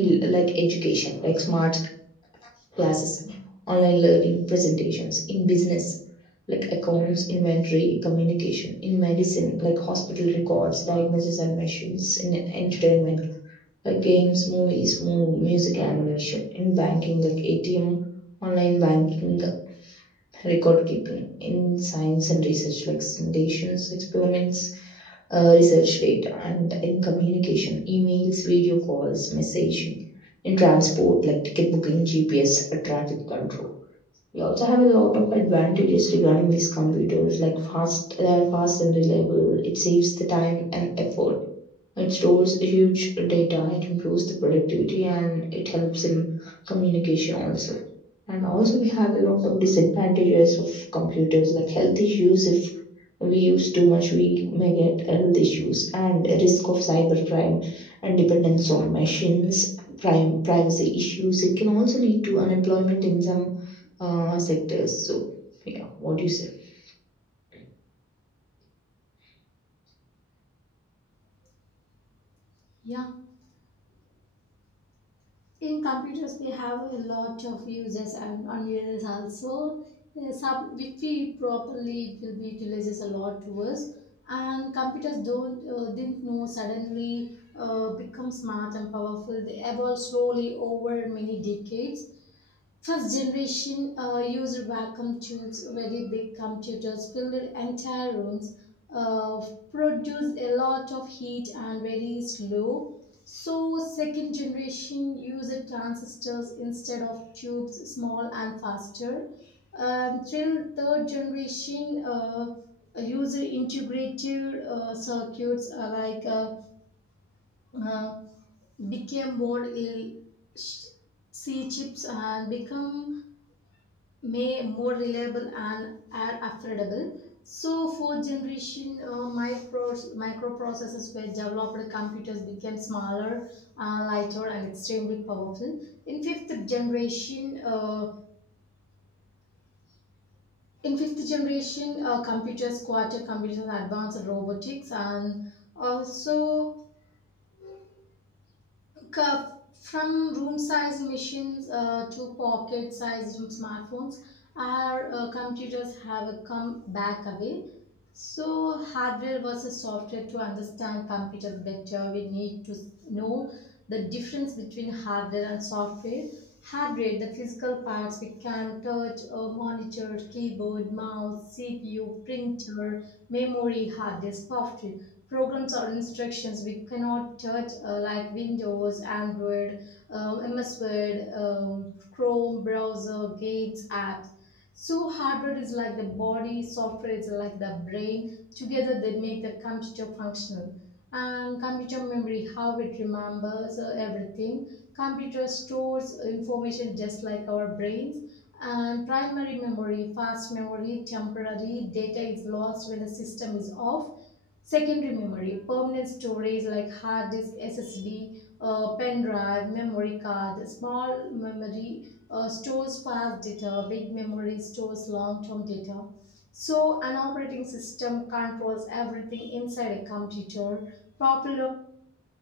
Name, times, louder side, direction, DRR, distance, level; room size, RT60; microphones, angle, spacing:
voice 1, 0.0-1.8 2.7-3.4 3.7-5.9 6.5-13.2 13.8-17.9 18.4-19.5 20.3-29.9 30.4-33.7 34.3-41.4 42.0-47.8 48.3-52.7 53.2-63.5 64.0-65.2 65.6-66.5, right 1 dB, 25° left, -3 dB, 1.7 m, -22 dB
voice 2, 75.6-79.8 80.1-83.9 84.3-92.0 92.8-98.5 98.9-102.8 103.3-112.5 112.9-116.5 117.7-118.1 118.8-120.1 120.6-120.9 121.3-123.2 124.2-127.1 127.5-135.7 136.1-138.1 140.8-146.7 147.6-147.8 149.0-149.4 149.8-157.6 158.1-174.9 175.3-181.9 182.1-184.2 184.7-190.7 191.1-204.3 204.7-216.0 216.5-221.7, left 3 dB, 55° left, 0 dB, 0.6 m, -30 dB
4.8 x 4.7 x 2.4 m, 0.64 s
head